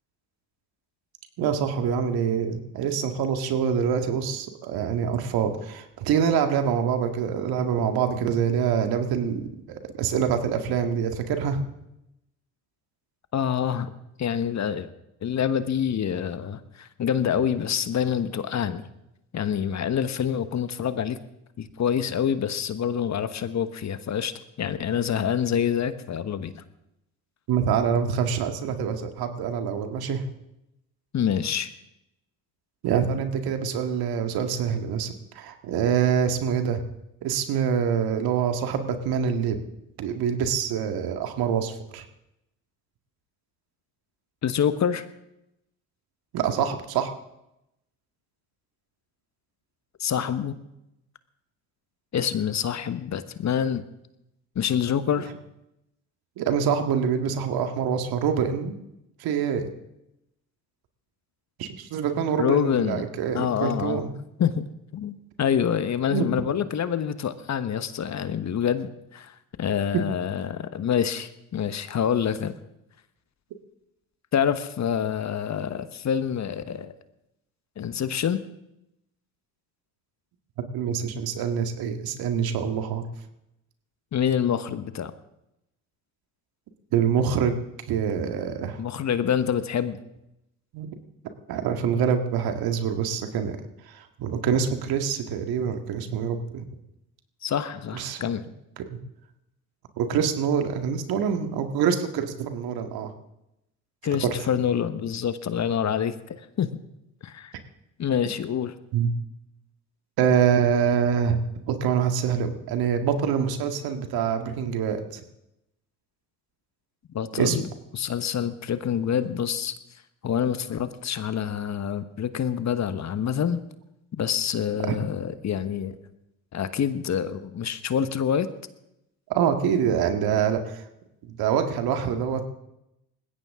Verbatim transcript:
يا صاحبي عامل ايه؟ أنا لسه مخلص شغل دلوقتي. بص يعني قرفان. ما تيجي نلعب لعبة مع بعض كده، لعبة مع بعض كده زي اللي هي لعبة ال- الأسئلة بتاعت الأفلام دي، فاكرها؟ آه يعني اللعبة دي آه، جامدة قوي، بس دايما بتوقعني. يعني مع إن الفيلم بكون متفرج عليه كويس قوي، بس برضه ما بعرفش أجاوب فيها، فقشطة يعني أنا زهقان زي زيك، فيلا بينا. أما تعالى، ما تخافش، الأسئلة هتبقى سهلة. هبدأ أنا الأول، ماشي؟ ماشي. يعني تعالى نبدأ كده بسؤال بسؤال سهل مثلا. آه اسمه ايه ده؟ اسم آه، اللي هو صاحب باتمان اللي بي- بيلبس آه، أحمر وأصفر. الجوكر. لا، صاحبه صح. صاحبه. اسم صاحب باتمان. مش الجوكر. يعني صاحبه اللي بيلبس أحمر أحمر وأصفر، روبن. في ايه؟ مش مش باتمان وروبن روبن. ك- اه اه اه كرتون. ايوه، إيه، ما انا ما أنا بقول لك اللعبه دي بتوقعني يا اسطى، يعني بجد. آه ماشي ماشي، هقول لك انا. تعرف آه فيلم انسبشن؟ الميس عشان اسألني اسألني اسألني إن شاء الله هعرف. مين المخرج بتاعه؟ المخرج آه، المخرج ده انت بتحبه؟ أنا في الغالب بح- اصبر بس. كان كان اسمه كريس تقريبا، ولا كان اسمه إيه يا رب؟ صح صح، كريس. كمل. وكريس نولان، كريس نولان أو كريستو كريستوفر نولان، أه. افتكرت. كريستوفر نولان بالظبط، الله ينور عليك. ماشي، قول. آه خد كمان واحد سهل، يعني بطل المسلسل بتاع بريكنج باد. بطل اسمه. مسلسل بريكنج باد؟ بص، هو انا ما اتفرجتش على بريكنج باد عامة، بس آه، يعني اكيد مش والتر وايت. اه اكيد يعني ده ده وجهه لوحده دوت.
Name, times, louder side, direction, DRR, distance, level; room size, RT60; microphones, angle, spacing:
voice 1, 1.4-9.5 10.0-11.6 27.5-30.2 32.8-36.9 37.2-39.6 40.0-42.0 46.3-47.1 56.4-58.8 59.2-59.7 61.6-64.1 66.1-66.3 69.9-70.0 80.7-83.0 86.9-88.8 90.7-90.9 91.5-93.6 93.9-96.7 97.9-98.2 100.0-103.1 104.2-104.4 108.9-109.1 110.2-115.2 117.4-117.6 124.9-125.0 129.3-130.8 131.4-132.5, right 7 dB, 65° right, 7 dB, 1.9 m, -25 dB
voice 2, 13.3-13.9 14.2-14.9 15.2-18.8 19.3-21.2 21.6-26.6 31.1-31.7 44.4-45.0 50.0-50.5 52.1-53.8 54.5-55.3 62.4-63.0 63.3-64.0 64.4-72.5 74.3-76.9 77.8-78.4 84.1-85.1 88.8-90.0 97.4-98.4 104.0-106.7 107.2-107.5 108.0-108.7 117.1-117.7 117.9-119.7 120.2-123.6 124.2-126.0 126.5-128.5, left 8 dB, 45° left, 12 dB, 1.3 m, -26 dB
20.0 x 16.5 x 3.7 m, 0.84 s
hypercardioid pair, 60°, 39 cm